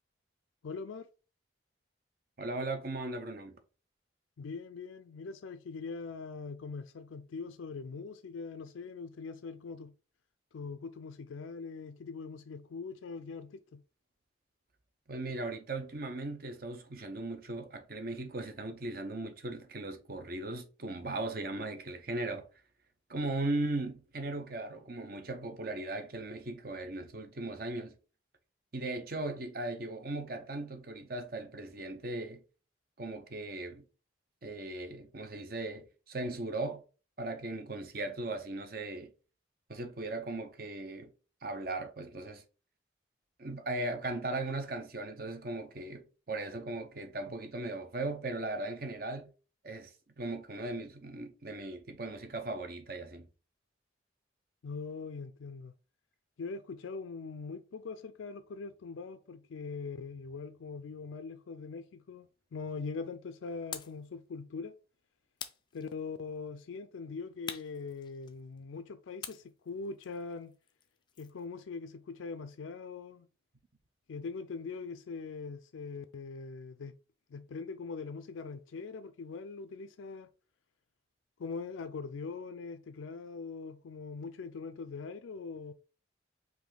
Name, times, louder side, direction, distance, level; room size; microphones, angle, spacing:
voice 1, 0.6-1.1 4.4-9.9 10.5-13.8 54.6-55.7 56.4-64.7 65.7-70.5 71.2-73.3 74.1-77.0 77.3-80.3 81.4-85.7, left 4 dB, 90° left, 0.4 m, -42 dB
voice 2, 2.4-3.6 15.1-22.5 23.1-28.0 28.7-32.4 33.0-33.8 34.4-36.8 37.2-39.1 39.7-41.1 41.4-42.4 43.4-49.3 49.6-53.3, right 2 dB, 50° right, 0.7 m, -38 dB
sound 1, 63.7-64.1 65.4-66.3 67.5-68.6 69.2-71.4, left 7 dB, 25° left, 0.4 m, -46 dB
5.1 x 2.6 x 3.8 m
head